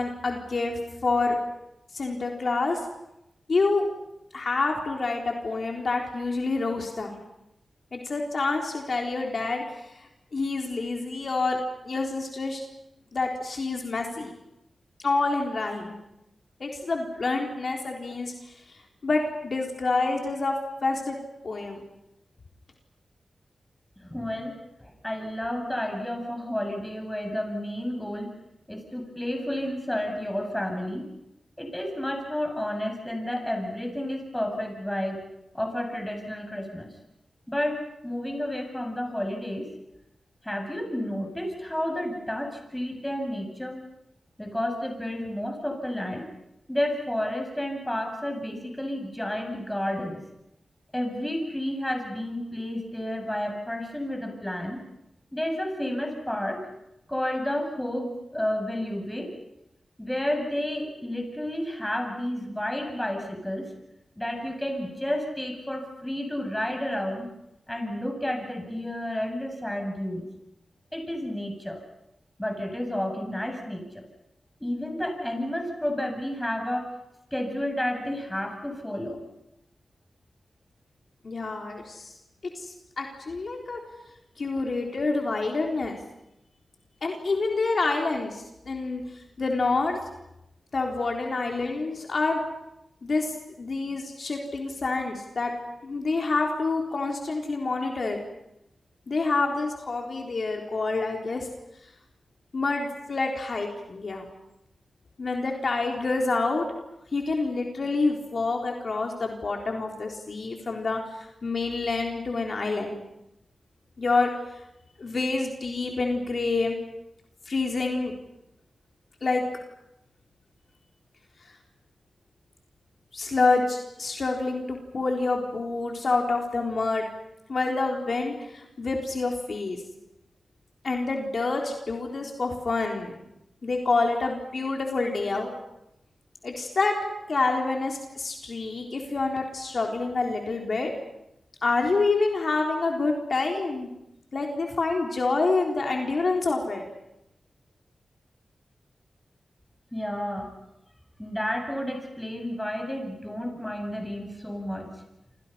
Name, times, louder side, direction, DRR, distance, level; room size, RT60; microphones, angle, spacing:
voice 1, 0.0-1.4 1.9-2.8 3.5-3.8 4.3-7.2 7.9-11.6 11.9-12.6 13.1-14.3 15.0-16.0 16.6-20.5 20.8-21.2 21.4-21.8 81.2-82.1 82.5-83.8 84.4-86.0 87.0-89.0 89.4-90.0 90.7-92.4 93.0-95.5 95.8-98.2 99.1-101.5 102.5-104.3 105.2-106.7 107.1-112.9 114.0-114.3 115.0-116.8 117.5-118.1 119.2-119.4 123.1-127.0 127.5-129.8 130.8-133.1 133.6-135.5 136.4-136.9 137.3-140.9 141.6-143.9 144.3-146.8, left 3 dB, 60° left, 1 dB, 3.8 m, -27 dB
voice 2, 24.0-24.5 24.8-28.3 28.7-31.0 31.6-35.2 35.5-36.9 37.5-39.7 40.4-43.8 44.4-46.3 46.7-50.2 50.9-54.8 55.3-56.7 57.1-59.3 60.0-63.7 64.2-67.3 67.7-70.3 70.9-71.8 72.4-74.1 74.6-76.9 77.3-79.2 149.9-150.5 151.2-154.9, left 1 dB, 10° left, 3 dB, 7.9 m, -31 dB
28.5 x 27.0 x 5.8 m, 0.86 s
cardioid pair, 60°, 0 cm